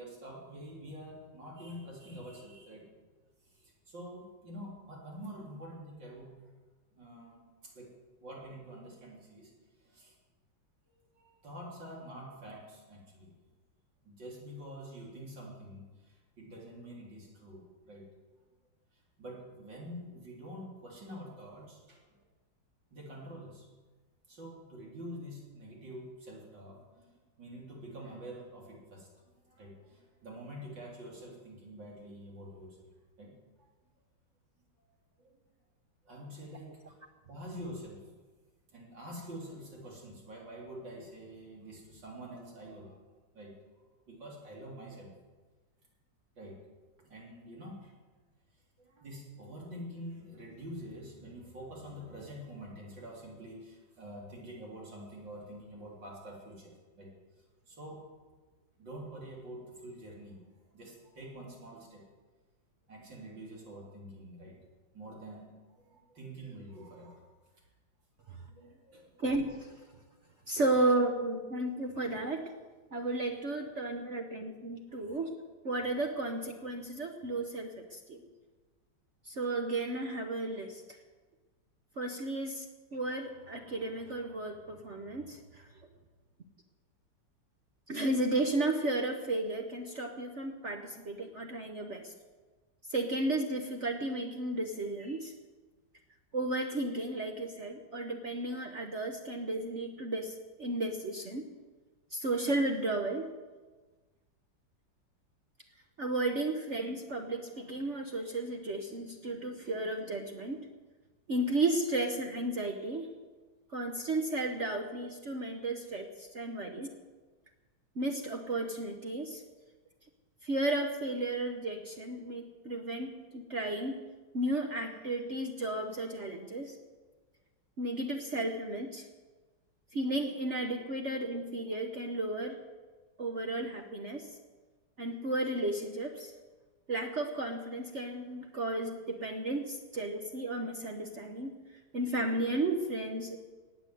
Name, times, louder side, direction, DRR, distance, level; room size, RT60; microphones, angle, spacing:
voice 1, 0.0-2.8 3.4-6.3 6.9-7.4 7.7-7.9 8.2-9.5 9.8-10.1 10.9-13.3 14.0-18.1 19.2-22.0 22.9-23.7 24.3-27.1 27.4-29.1 29.4-32.8 33.2-33.3 35.2-35.4 36.0-37.0 37.3-38.0 38.7-43.0 43.3-43.5 44.1-45.1 46.3-46.6 47.0-47.9 48.8-57.1 57.7-58.0 58.8-60.4 60.7-62.0 62.9-64.6 64.9-67.2 68.3-69.2, equal, 75° right, -3 dB, 4.3 m, -47 dB
voice 2, 69.2-69.7 70.5-72.5 72.9-75.3 75.6-78.3 79.2-80.8 82.0-82.6 82.9-85.7 87.9-92.1 92.9-95.3 96.3-101.5 102.1-103.3 106.0-110.7 111.3-113.1 113.7-116.9 117.9-119.4 120.4-124.0 124.3-126.8 127.8-129.1 129.9-132.6 133.2-134.4 135.0-136.3 136.9-143.4, right 2 dB, 45° right, 3 dB, 1.2 m, -33 dB
18.5 x 8.0 x 7.8 m, 1.3 s
omnidirectional pair, 2.0 m